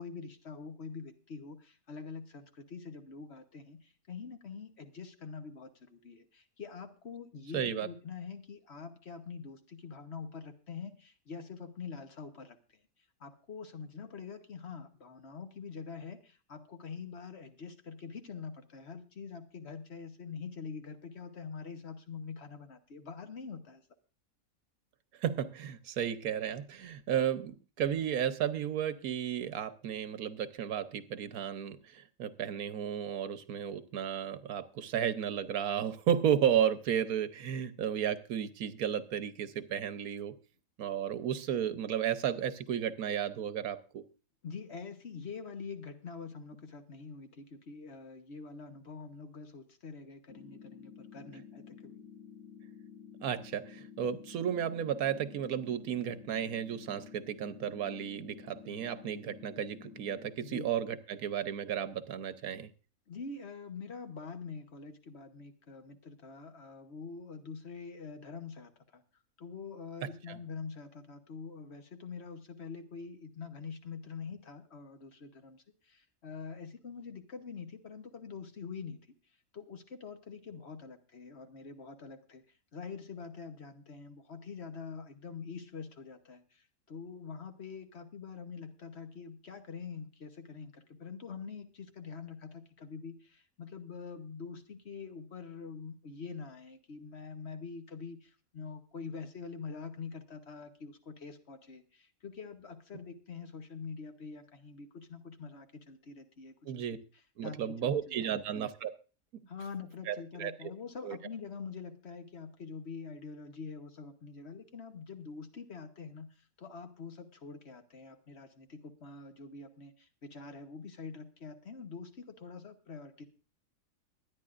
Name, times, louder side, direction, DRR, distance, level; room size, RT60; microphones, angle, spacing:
voice 1, 0.0-12.6 13.2-23.8 44.4-52.0 60.4-60.7 63.1-69.0 69.4-79.0 79.5-82.4 82.7-106.8 107.4-108.4 109.5-116.3 116.6-123.2, left 5 dB, 50° left, 7 dB, 1.3 m, -45 dB
voice 2, 7.5-7.9 25.2-40.3 40.8-44.0 53.2-62.7 70.3-70.4 106.7-107.0 107.4-108.9 110.1-110.7 111.0-111.2, right 9 dB, 85° right, 11 dB, 1.4 m, -33 dB
sound 1, 50.3-60.3, left 7 dB, 85° left, 1.7 m, -51 dB
23.0 x 10.0 x 2.5 m, 0.35 s
omnidirectional pair, 1.5 m